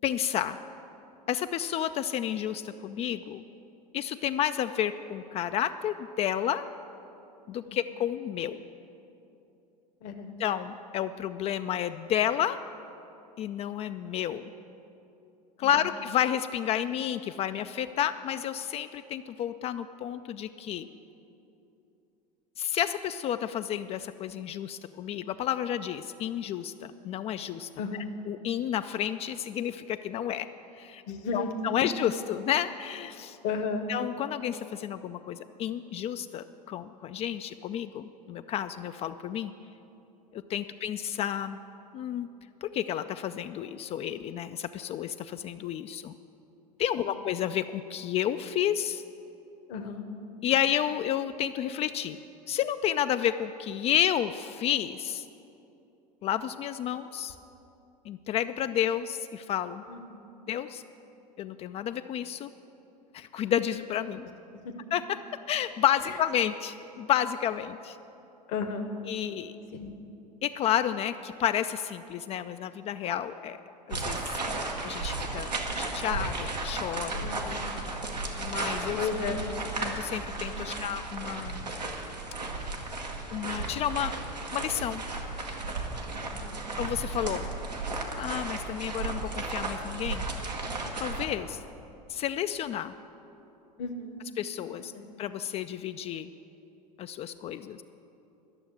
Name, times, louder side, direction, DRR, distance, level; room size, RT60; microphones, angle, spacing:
voice 1, 0.0-0.6 1.3-3.4 3.9-6.7 7.5-8.6 10.4-12.6 13.4-14.5 15.6-20.9 22.6-27.7 28.3-30.5 30.8-31.0 31.3-33.4 33.9-39.5 40.3-41.6 41.9-42.3 42.6-46.1 46.8-49.0 50.4-52.2 52.5-55.3 56.2-57.3 58.1-59.8 60.5-60.8 61.4-62.5 63.1-64.3 64.9-65.0 65.5-68.0 69.1-69.5 70.4-73.6 73.9-74.3 74.8-75.5 75.8-77.2 78.4-79.0 79.8-81.7 83.3-84.1 84.5-85.0 86.8-87.5 88.1-90.3 91.0-91.6 92.1-92.9 94.4-94.9 95.2-96.3 97.0-97.8, left 10 dB, 30° left, 10 dB, 0.3 m, -31 dB
voice 2, 10.0-10.3 15.6-15.7 27.8-28.1 31.1-31.9 33.4-33.9 47.0-47.2 49.7-50.0 59.9-60.3 64.5-64.7 66.0-66.2 68.5-68.9 69.7-69.9 77.2-77.6 79.0-79.4 80.5-80.8 86.2-86.6 93.8-94.2 94.8-95.1, left 4 dB, 50° left, 5 dB, 1.0 m, -34 dB
sound 1, 73.9-91.2, right 2 dB, 85° right, 1.3 m, -34 dB
11.5 x 6.9 x 9.0 m, 2.8 s
figure-of-eight pair, 80°, 21 cm